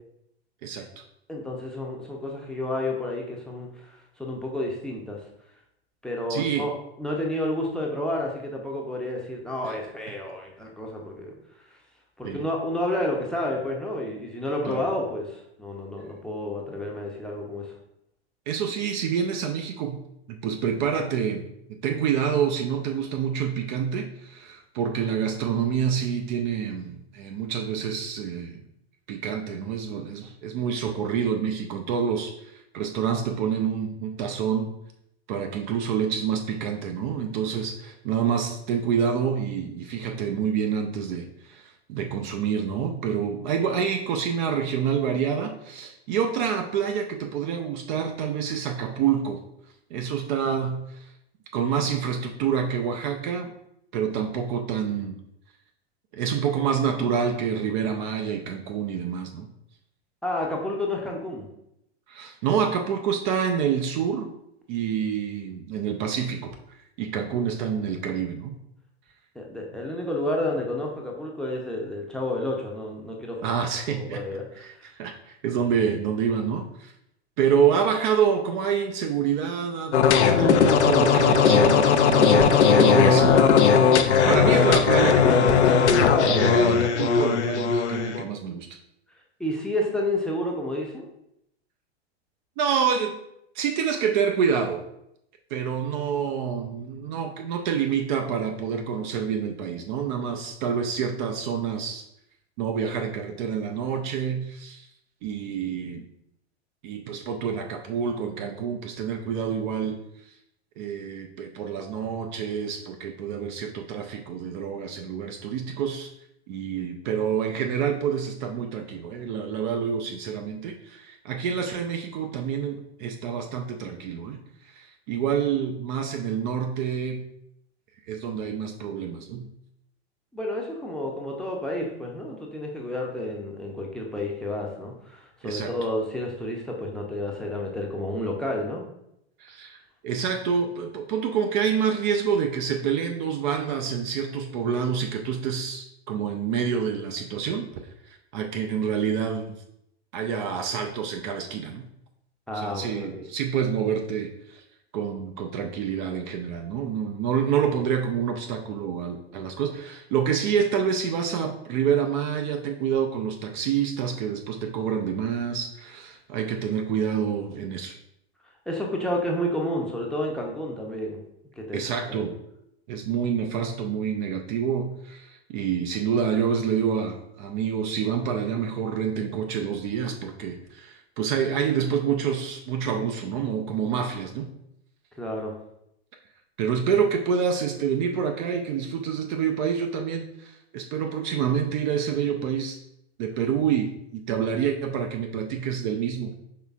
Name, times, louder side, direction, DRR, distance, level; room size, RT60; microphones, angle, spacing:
voice 1, 0.6-1.0 6.3-6.7 9.6-9.7 12.2-12.4 14.7-14.8 18.5-20.0 20.3-28.6 29.1-34.7 35.3-49.4 49.9-51.1 51.5-53.5 53.9-55.2 56.1-59.5 62.1-64.3 64.7-66.6 67.0-68.5 73.4-74.2 74.6-76.9 77.4-83.5 84.3-88.8 92.6-93.1 93.5-94.8 95.5-102.0 102.6-104.9 105.2-106.1 106.8-110.0 110.8-116.1 116.5-124.4 124.7-127.3 128.1-129.5 135.4-135.7 139.4-139.8 140.0-147.7 148.1-149.5 150.1-151.8 152.5-154.6 154.9-167.9 171.7-172.4 172.9-184.5 186.6-192.8 193.2-196.3, right 7 dB, 45° right, 4 dB, 0.5 m, -27 dB
voice 2, 1.3-5.2 6.0-11.3 12.2-17.8 60.2-61.5 69.3-73.6 73.9-74.9 89.4-91.1 130.3-138.8 152.5-153.2 168.7-171.2 171.6-171.8 172.1-172.2 185.2-185.5, left 1 dB, ahead, -1 dB, 0.6 m, -30 dB
sound 1, 79.9-88.2, left 6 dB, 80° left, 0.5 m, -18 dB
5.6 x 3.1 x 2.4 m, 0.78 s
hypercardioid pair, 100°, 33 cm